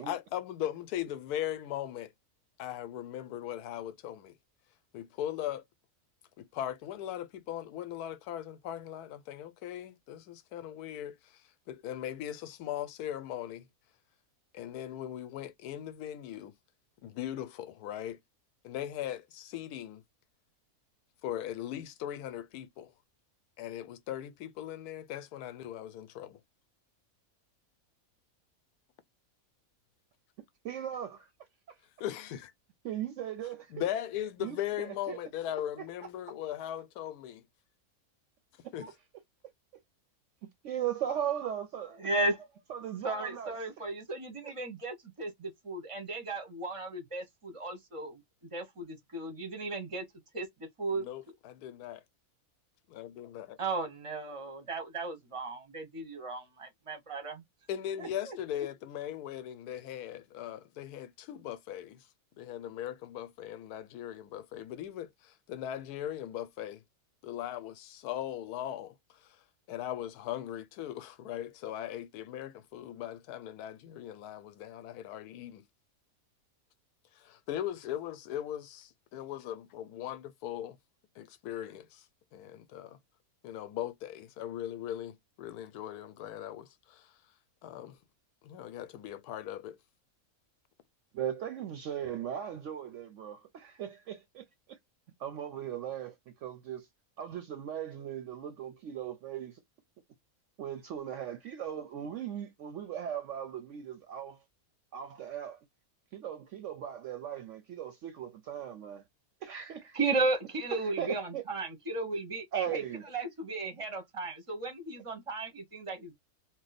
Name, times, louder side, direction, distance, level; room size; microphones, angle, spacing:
voice 1, 0.0-2.1 2.6-4.4 4.9-5.6 6.4-13.7 14.5-16.5 17.0-18.2 18.6-20.0 21.2-22.9 23.6-26.4 32.0-32.5 33.7-37.4 38.7-38.9 50.9-52.0 52.9-53.6 57.7-62.1 62.4-66.8 67.2-75.6 77.1-80.8 81.2-82.1 82.3-83.0 83.4-87.2 87.6-88.0 88.4-89.8, left 11 dB, 90° left, 1.1 m, -39 dB
voice 2, 30.6-31.3 31.7-31.8 32.8-33.7 34.4-35.2 38.8-38.9 40.6-42.0 42.7-43.6 91.1-94.8 95.2-96.9 97.2-99.6 100.6-104.4 104.9-105.6 106.1-109.0 109.4-110.0 110.8-111.4 112.5-113.0, right 10 dB, 65° right, 0.8 m, -38 dB
voice 3, 42.0-42.5 43.0-48.2 48.5-50.1 50.3-51.1 53.6-57.4 58.0-58.4 109.9-112.8 113.1-116.1, right 2 dB, 30° right, 0.6 m, -35 dB
2.7 x 2.1 x 3.9 m
omnidirectional pair, 1.6 m